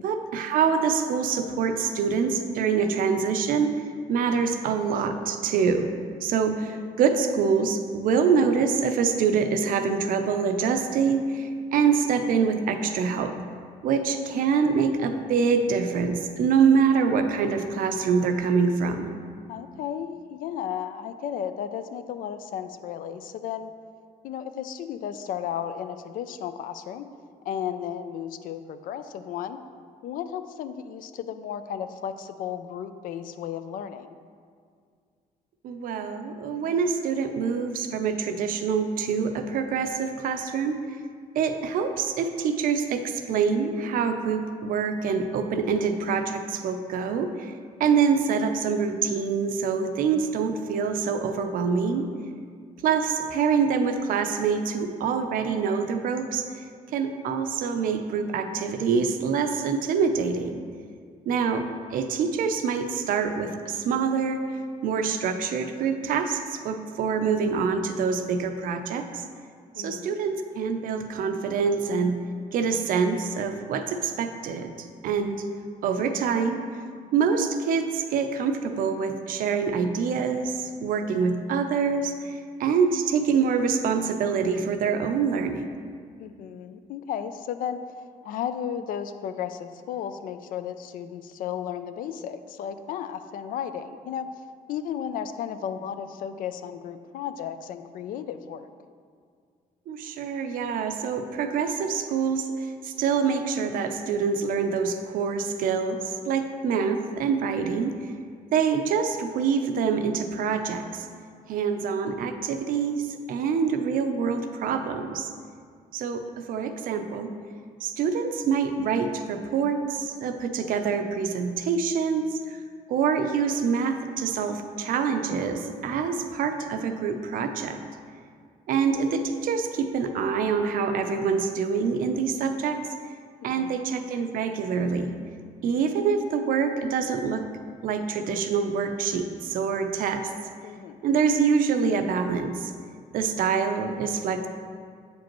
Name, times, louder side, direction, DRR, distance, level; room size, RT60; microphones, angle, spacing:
voice 1, 0.0-3.7 4.1-5.9 6.2-13.3 13.8-19.1 35.6-40.8 41.4-47.5 47.8-52.1 52.8-56.6 56.9-60.6 61.3-61.6 61.9-64.4 64.8-69.2 69.8-72.2 72.5-75.4 75.8-76.6 77.1-85.7 99.9-106.0 106.3-108.1 108.5-111.1 111.5-115.3 115.9-116.2 116.5-117.3 117.8-122.6 122.9-127.8 128.7-132.8 133.4-135.2 135.6-137.4 137.8-140.3 141.0-142.7 143.1-144.5, right 6 dB, 80° right, 7 dB, 0.5 m, -25 dB
voice 2, 19.5-23.7 24.2-27.1 27.5-29.6 30.0-34.2 69.7-70.2 86.2-94.3 94.7-98.7 133.4-133.8 140.6-141.1, left 9 dB, 75° left, 11 dB, 0.4 m, -34 dB
7.9 x 5.2 x 3.0 m, 2.1 s
cardioid pair, 150°, 14 cm